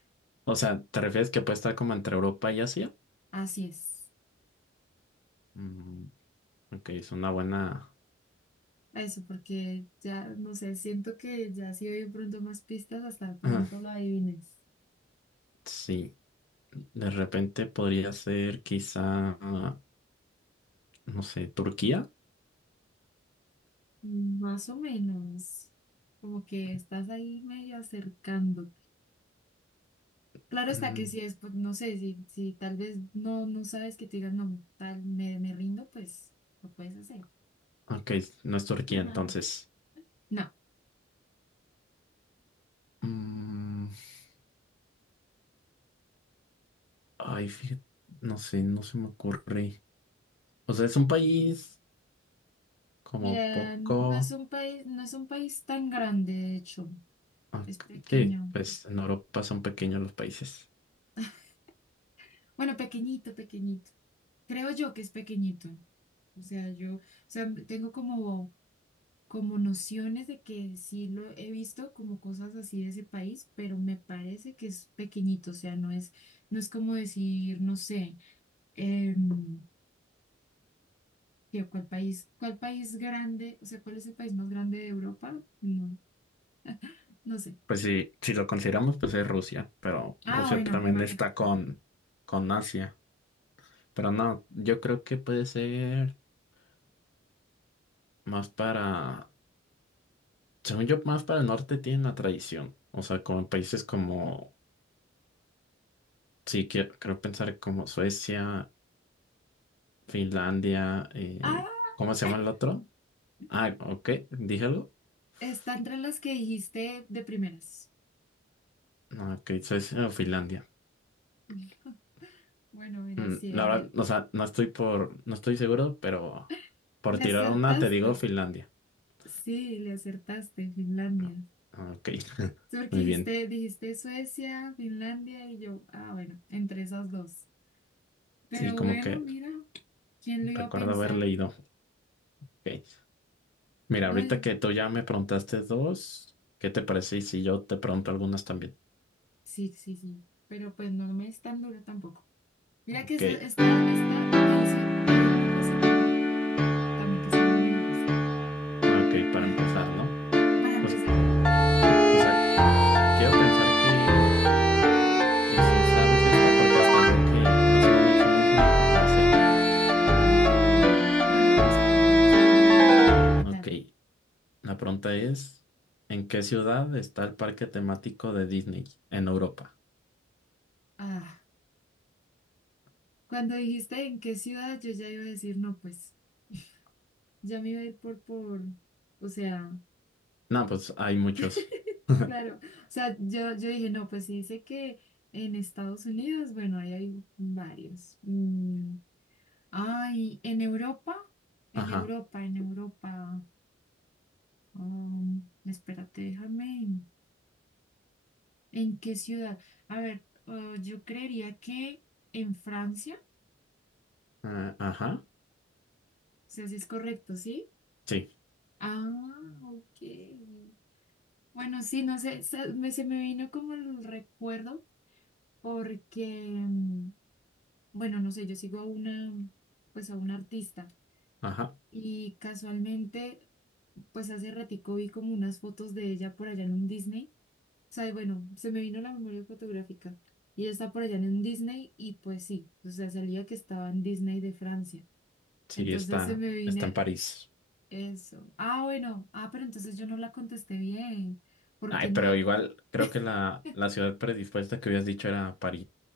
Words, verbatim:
O sea, ¿te refieres que puede estar como entre Europa y Asia? Así es. Mm, ok, es una buena. Eso, porque ya, no sé, siento que ya si doy de pronto más pistas, hasta Ah, pronto lo adivines. sí. De repente podría ser quizá, ah, no sé, Turquía. Más o menos, como que estás ahí medio acercándote. Claro está que Mm, si es, pues, no sé, si, si tal vez no, no sabes que te digan, no, tal, me, me rindo, pues lo puedes hacer. ok, no es Turquía entonces. No, Mm, ay, fíjate, no sé, no se me ocurre. O sea, es un país como mira, no es poco. un país, no es un país tan grande, de hecho, es Ok, sí, pequeño. pues en Europa son pequeños los países. Bueno, pequeñito, pequeñito. Creo yo que es pequeñito. O sea, yo, o sea, tengo como, como nociones de que sí lo he visto como cosas así de ese país, pero me parece que es pequeñito. O sea, no es, no es como decir, no sé, em, tío, ¿cuál país, cuál país grande? O sea, ¿cuál es el país más grande de Europa? No, no sé. Pues sí, si lo consideramos, pues es Rusia, pero Ah, Rusia bueno, también vale. está con, con Asia. Pero no, yo creo que puede ser más para, según yo, más para el norte tiene la tradición. O sea, como en países como, sí, quiero, creo pensar como Suecia, Finlandia, Ah, eh, ¿cómo se llama el otro? Ah, ok, dígelo. está entre las que dijiste de primeras. No, ok, Suecia o Finlandia. Bueno, mira, Mm, sí, La verdad, eh, o sea, no estoy por, no estoy seguro, pero por le tirar una te digo acertaste. Finlandia. Sí, le acertaste, Finlandia. Ah, ok, Sí, porque muy bien. dijiste, dijiste Suecia, Finlandia y yo, ah, bueno, entre esas dos. Sí, Pero como bueno, que mira, ¿quién lo iba a recuerdo haber pensar? leído. Ok. Mira, ahorita Ay, que tú ya me preguntaste dos, ¿qué te parece si yo te pregunto algunas también? sí, sí, sí, pero pues no me es tan duro tampoco. Mira que Ok, esa, esta, esta me hizo reír por lo siguiente, también que son de animales, ok, para empezar, ¿no? para O, s- empezar. o sea, quiero pensar que, que sí sabes esta, porque hasta creo que no sé mucho Disney y la sé. Ah, bueno, vamos a ver, vamos a ver. Ok, Dale. la pregunta es, ¿en qué ciudad está el parque temático de Disney en Europa? Ah, cuando dijiste en qué ciudad, yo ya iba a decir, no, pues, ya me iba a ir por, por, o sea, No, pues hay muchos. claro, o sea, yo, yo dije, no, pues sí dice que en Estados Unidos, bueno, ahí hay varios. Mm, ay, en Europa, en Ajá, Europa, en Europa, um, espérate, déjame, ¿en qué ciudad? A ver, uh, yo creería que en Francia, ah, ajá, o sea, si es correcto, ¿sí? sí. Ah, ok. Bueno, sí, no sé, se me, se me vino como el recuerdo porque, mm, bueno, no sé, yo sigo a una, pues a una artista Ajá. y casualmente, pues hace ratico vi como unas fotos de ella por allá en un Disney. O sea, bueno, se me vino la memoria fotográfica y ella está por allá en un Disney y pues sí, o sea, salía que estaba en Disney de Francia. Sí, Entonces se está, me está en viene París. eso. Ah, bueno, ah, pero entonces yo no la contesté bien, porque Ay, pero no, igual creo que la, la ciudad predispuesta que habías dicho era París.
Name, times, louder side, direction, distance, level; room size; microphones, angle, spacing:
voice 1, 0.5-2.9 5.6-6.1 6.8-7.9 13.4-13.7 15.7-16.1 16.7-19.8 21.1-22.1 30.7-31.1 37.9-39.6 43.0-44.2 47.2-47.8 48.2-49.8 50.7-51.7 53.1-54.3 57.5-57.7 58.1-58.3 58.5-60.6 87.7-91.7 92.3-92.9 94.0-96.1 98.3-99.2 100.6-104.4 106.5-108.6 110.1-111.6 112.0-112.9 113.5-114.9 119.1-120.6 123.2-126.5 127.0-128.6 131.8-132.5 132.9-133.2 138.6-139.2 140.5-141.5 142.7-143.0 143.9-146.2 146.6-148.7 153.2-153.4 158.9-160.1 160.8-160.9 162.1-162.4 163.2-164.3 165.5-169.3 173.4-173.8 174.6-175.5 176.1-179.7 190.5-191.6 192.1-192.3 201.8-202.0 214.4-215.2 218.1-218.3 231.4-231.7 245.7-246.4 246.8-247.4 251.9-255.8, left 3 dB, 70° left, 0.7 m, -30 dB
voice 2, 3.3-3.8 8.9-14.4 24.0-25.4 26.2-28.7 30.5-36.1 36.8-37.2 38.9-39.3 40.3-40.5 53.2-57.0 57.7-58.5 61.2-61.4 62.2-62.3 62.6-63.8 64.5-65.8 66.4-67.0 67.3-68.5 69.3-78.2 78.8-79.6 81.5-86.0 86.6-87.0 87.2-87.5 90.3-91.1 111.4-112.0 112.2-112.3 115.4-117.6 121.5-122.0 122.2-122.4 122.7-123.9 126.5-126.6 127.1-127.9 129.5-131.4 132.7-137.3 138.5-139.6 140.2-141.2 144.0-144.4 149.5-150.2 150.5-152.1 152.9-156.1 157.0-158.0 159.4-159.8 160.6-161.2 170.2-172.7 173.5-173.7 181.0-181.4 183.3-186.0 186.5-186.7 187.4-188.8 189.2-189.8 191.4-191.9 192.3-194.9 195.3-199.0 199.7-201.2 201.7-203.4 204.7-207.1 208.7-209.6 209.9-210.2 210.5-212.0 212.3-213.2 216.6-217.7 218.8-220.7 221.5-224.8 225.6-227.1 227.9-229.5 229.9-230.9 231.9-233.3 234.1-237.3 237.9-240.2 240.6-245.0 245.8-246.9 247.9-251.4 251.8-252.4 253.0-253.1 253.6-253.7, equal, 40° left, 1.0 m, -35 dB
sound 1, 153.6-173.4, equal, 5° left, 0.5 m, -21 dB
4.9 x 2.5 x 3.6 m
head